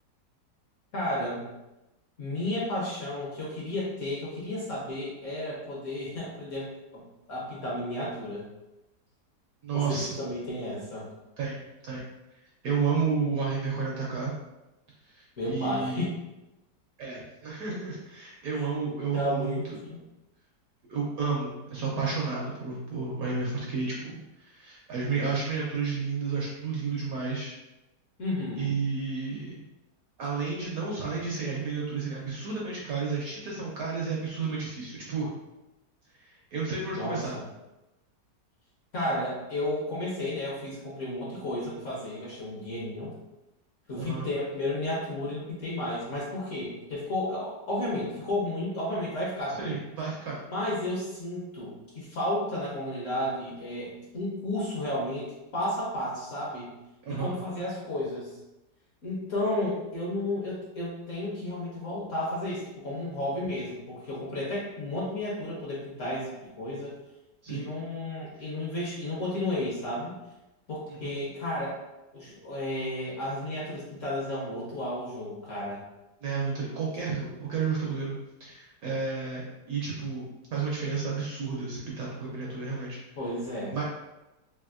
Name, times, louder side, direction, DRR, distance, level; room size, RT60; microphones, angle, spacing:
voice 1, 0.9-1.5 2.2-6.7 6.9-7.0 7.3-8.4 9.7-11.0 15.4-16.1 18.6-18.7 19.1-20.0 28.2-28.7 36.9-37.4 38.9-43.1 43.9-49.8 50.5-55.3 55.5-56.7 57.2-58.3 59.0-66.9 67.5-70.1 70.7-71.8 72.1-75.8 83.2-83.7, left 1 dB, 55° left, -6 dB, 1.0 m, -32 dB
voice 2, 9.6-10.2 11.4-12.0 12.6-14.3 15.0-16.0 17.0-19.8 20.9-27.5 28.6-29.6 30.2-35.3 36.2-37.4 44.0-44.3 49.5-50.4 57.0-57.4 67.4-67.7 70.9-71.1 76.2-78.1 78.4-83.0 83.7-83.8, right 5 dB, 70° right, -4 dB, 0.9 m, -31 dB
3.4 x 2.5 x 2.4 m, 0.98 s
omnidirectional pair, 1.9 m